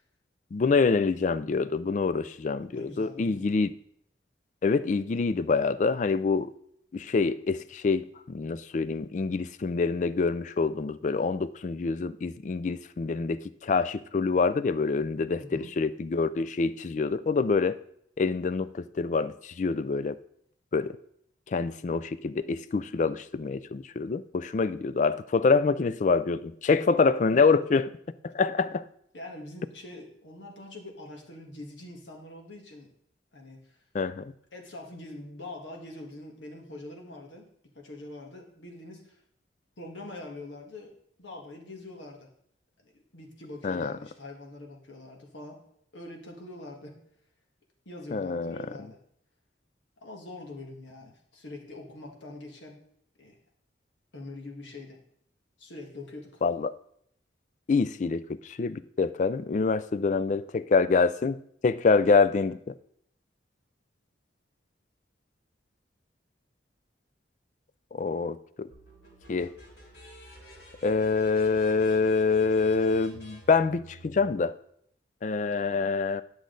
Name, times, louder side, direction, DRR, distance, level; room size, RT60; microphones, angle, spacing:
voice 1, 0.5-3.7 4.6-6.5 6.9-17.8 18.2-20.2 20.7-21.0 21.5-27.9 28.2-28.8 33.9-34.3 43.6-44.0 48.1-48.6 56.4-56.7 57.7-62.8 67.9-68.7 69.3-69.5 70.8-74.6 75.2-76.2, left 4 dB, 40° left, 15 dB, 0.3 m, -26 dB
voice 2, 2.7-3.5 15.4-15.7 29.1-32.9 33.3-33.8 34.5-37.4 37.7-39.2 39.8-40.9 41.2-42.3 42.8-45.6 45.9-46.9 47.8-49.0 50.0-52.8 53.2-53.4 54.1-55.0 55.6-56.4 75.6-76.0, left 2 dB, 85° left, 0 dB, 1.7 m, -44 dB
sound 1, 68.7-74.3, equal, 65° left, 3.1 m, -51 dB
10.5 x 6.2 x 3.9 m, 0.68 s
head